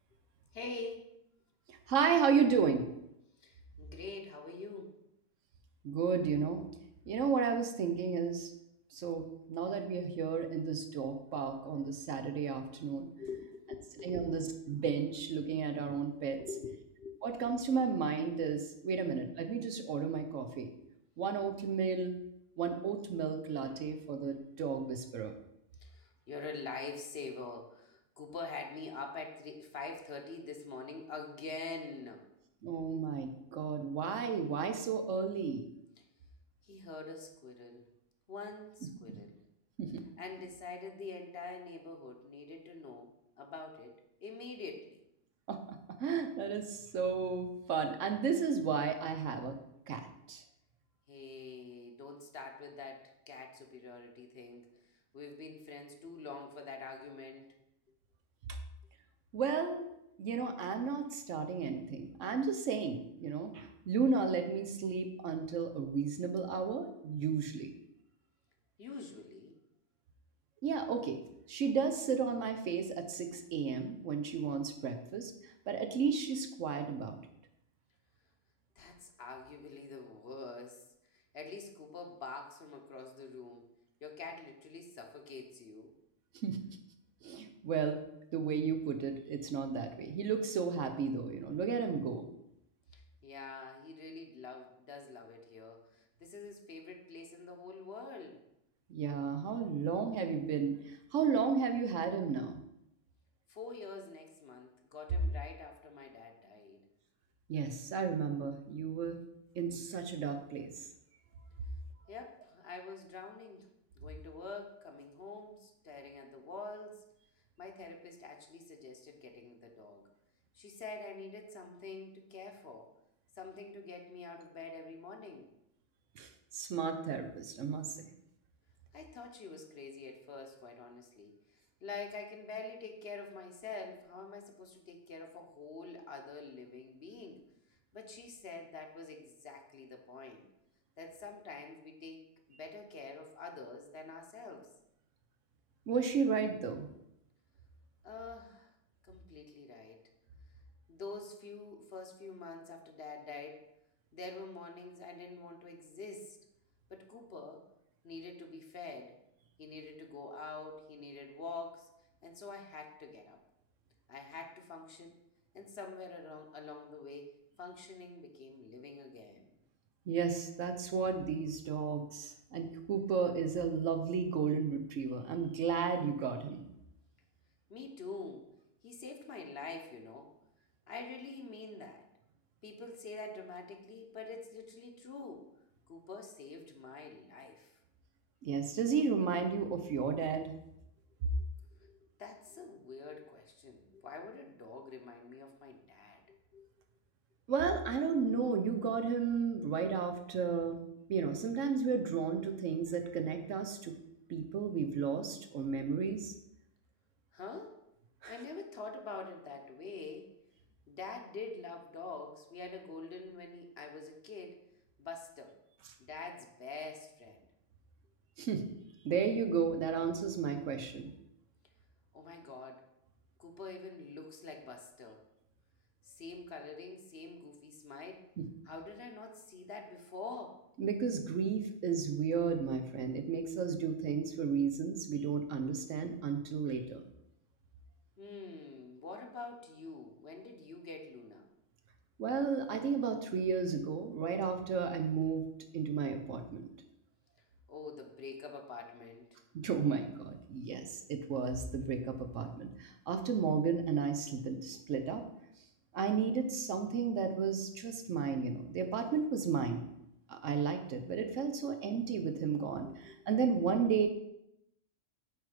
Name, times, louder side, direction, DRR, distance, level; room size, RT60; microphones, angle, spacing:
voice 1, 0.5-1.1 3.4-5.0 13.2-14.3 16.4-17.2 18.8-18.9 23.6-23.7 25.8-32.3 36.0-36.1 36.6-37.9 38.3-39.4 40.2-43.9 44.2-45.0 51.1-54.7 55.1-57.5 68.8-69.6 78.8-80.8 81.1-83.7 84.0-85.9 92.9-98.4 103.5-106.8 112.1-113.7 114.0-117.0 117.6-120.0 120.5-122.9 123.4-125.5 128.9-137.4 137.9-140.5 141.0-144.7 148.0-148.7 149.0-150.0 150.9-153.6 154.1-156.4 156.9-157.6 158.0-159.1 159.6-161.9 162.2-163.4 164.1-165.2 165.5-169.6 177.7-178.5 178.8-180.3 180.9-182.0 182.6-185.5 185.9-187.8 191.8-196.7 207.3-207.8 208.2-210.3 210.9-214.6 215.0-215.5 216.0-217.4 222.1-222.8 223.4-225.2 226.1-228.3 228.6-230.6 238.2-241.5 247.7-249.4 261.6-261.7 263.0-263.2, left 4 dB, 60° left, 4 dB, 1.0 m, -46 dB
voice 2, 1.7-2.9 5.8-6.6 7.1-8.5 8.9-13.1 14.0-16.4 17.2-20.7 21.2-22.1 22.6-25.3 32.6-35.6 39.1-39.2 39.8-39.9 45.5-45.6 46.0-49.6 49.9-50.4 58.5-58.6 59.3-59.8 60.2-67.7 70.6-71.2 71.5-77.2 86.4-86.6 87.2-88.0 88.3-92.3 98.9-102.6 107.5-109.2 109.6-110.7 126.2-128.1 145.9-146.9 170.1-176.6 188.4-190.5 197.5-200.8 201.1-203.9 204.3-206.3 208.2-208.3 218.4-218.6 219.0-221.1 228.4-228.5 230.8-237.0 242.2-245.4 245.7-246.7 249.5-255.2 255.9-259.9 260.3-264.1, right 6 dB, 85° right, 7 dB, 1.1 m, -33 dB
7.8 x 3.4 x 4.9 m, 0.81 s
omnidirectional pair, 1.2 m